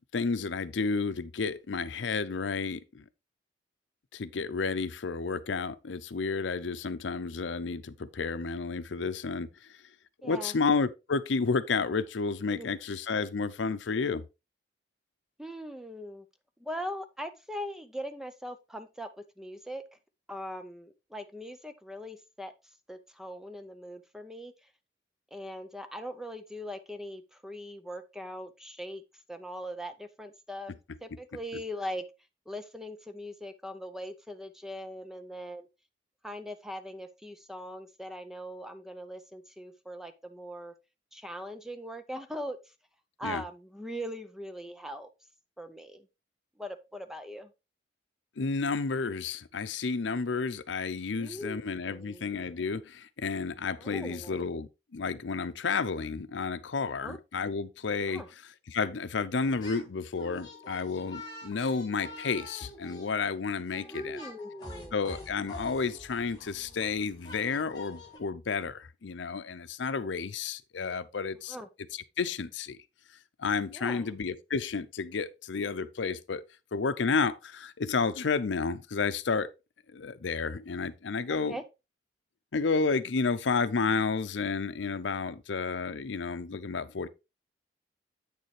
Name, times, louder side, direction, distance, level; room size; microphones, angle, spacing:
voice 1, 0.1-3.0 4.1-9.5 10.2-14.2 43.2-43.4 48.4-58.2 58.7-64.2 64.9-71.6 71.9-72.8 73.4-76.4 76.7-79.5 79.9-81.6 82.5-87.1, left 4 dB, 85° left, 0.6 m, -31 dB
voice 2, 10.2-10.5 12.5-12.7 15.4-16.3 16.6-19.8 20.3-22.5 22.9-24.5 25.3-29.0 29.3-30.7 31.0-32.1 32.5-35.7 36.2-40.7 41.1-42.6 43.2-45.1 45.6-46.1 46.6-47.5 51.1-51.6 51.8-52.3 53.8-54.4 57.0-57.2 58.1-58.3 63.8-65.0 71.5-71.7 73.7-74.1 81.3-81.6, equal, ahead, 0.6 m, -40 dB
sound 1, 59.4-59.9 60.2-68.2, left 2 dB, 20° left, 2.4 m, -46 dB
8.4 x 6.7 x 3.2 m
head